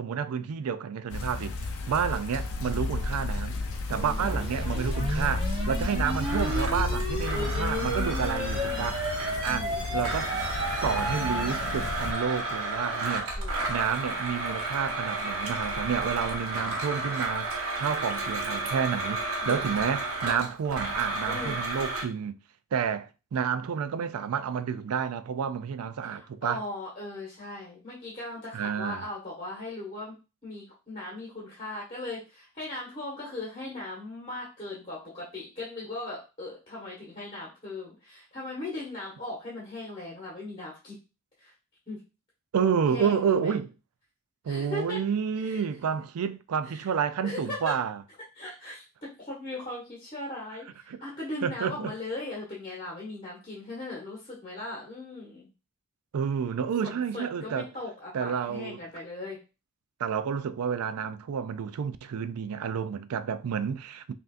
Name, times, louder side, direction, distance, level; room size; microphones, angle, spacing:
voice 1, 0.0-1.5 1.9-3.5 3.9-9.0 9.4-10.3 10.8-13.3 13.7-22.3 22.7-26.6 28.5-29.0 42.5-43.7 44.4-48.0 50.9-51.0 51.4-51.9 56.1-57.7 58.1-58.8 60.0-64.1, right 7 dB, 85° right, 0.4 m, -30 dB
sound 1, 1.1-12.1, left 3 dB, 75° left, 0.5 m, -32 dB
voice 2, 2.6-3.1 4.0-4.4 7.3-8.9 9.4-10.3 13.4-13.7 19.4-19.9 21.3-21.6 26.0-41.0 41.4-41.5 41.9-42.0 42.9-43.5 44.5-45.0 45.4-45.6 46.6-46.9 47.2-47.8 48.3-55.5 56.8-59.4, left 2 dB, 25° left, 1.3 m, -39 dB
sound 2, 3.9-11.7, equal, 20° right, 0.9 m, -33 dB
Domestic sounds home sounds, 6.2-9.6 10.0-22.0, right 2 dB, 70° right, 1.0 m, -32 dB
5.5 x 2.6 x 2.5 m
head